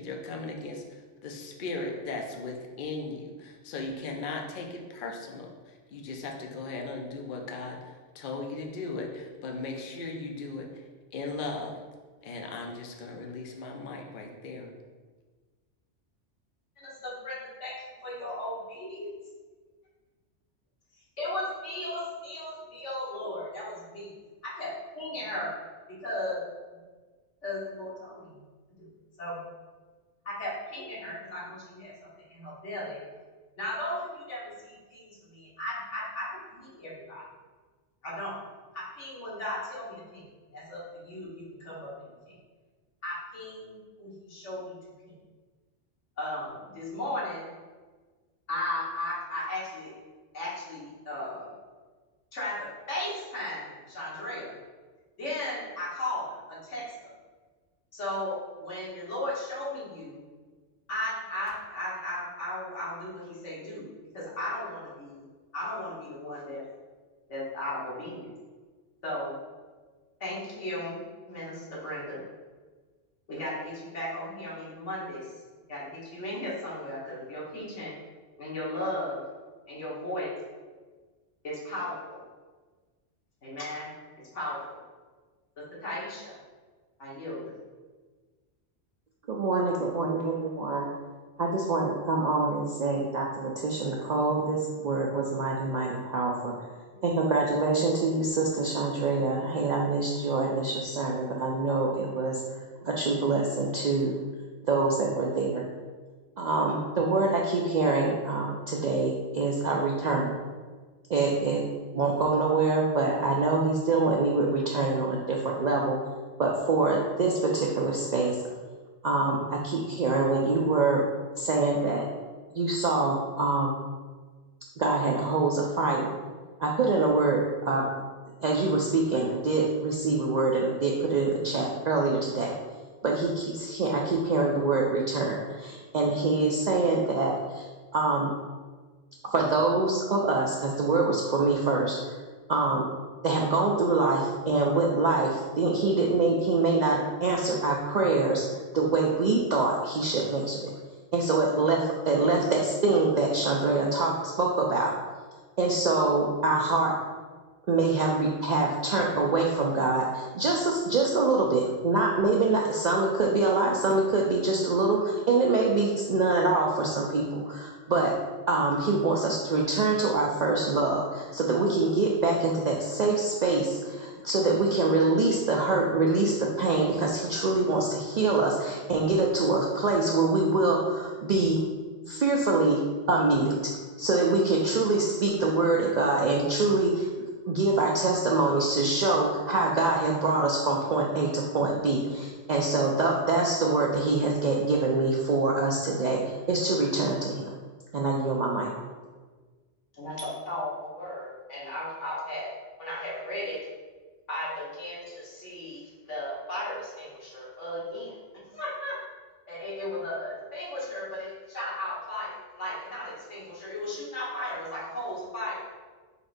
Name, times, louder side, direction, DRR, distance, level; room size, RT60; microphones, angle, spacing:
voice 1, 0.0-10.8 11.1-11.8 12.2-14.7, left 3 dB, 55° left, 2 dB, 0.7 m, -37 dB
voice 2, 16.8-17.7 18.0-19.1 21.2-24.1 24.6-24.7 24.9-25.5 26.0-26.4 27.4-28.4 28.8-28.9 29.2-29.4 30.2-33.0 33.6-37.2 38.0-38.4 38.7-42.4 43.0-44.8 45.0-45.1 46.2-47.5 48.5-49.9 50.3-51.5 52.3-54.5 55.2-56.8 57.9-60.2 60.9-63.9 64.1-65.3 65.5-66.6 67.3-68.3 69.0-69.4 70.2-72.2 73.3-75.3 75.7-78.0 78.4-79.2 79.7-80.3 81.4-82.2 83.4-83.9 84.3-84.8 85.6-86.4 87.0-87.4 199.9-202.5 202.8-203.6 204.3-208.1 208.5-209.0 209.5-215.7, left 1 dB, 75° left, -7 dB, 1.7 m, -36 dB
voice 3, 89.3-90.9 91.4-96.5 97.0-102.4 102.8-104.2 104.6-105.6 106.4-110.3 111.1-111.6 111.9-116.0 116.4-118.4 119.0-121.0 121.4-122.0 122.5-123.7 124.8-126.1 126.6-127.8 128.4-132.5 133.0-137.7 137.9-138.3 139.3-142.0 142.5-142.9 143.2-150.6 151.1-154.9 155.6-156.9 157.7-168.1 168.5-181.6 182.1-182.8 183.1-183.7 184.0-187.1 187.5-197.5 197.9-198.7, right 3 dB, 60° right, -2 dB, 0.4 m, -25 dB
4.8 x 4.2 x 2.6 m, 1.4 s
omnidirectional pair, 1.2 m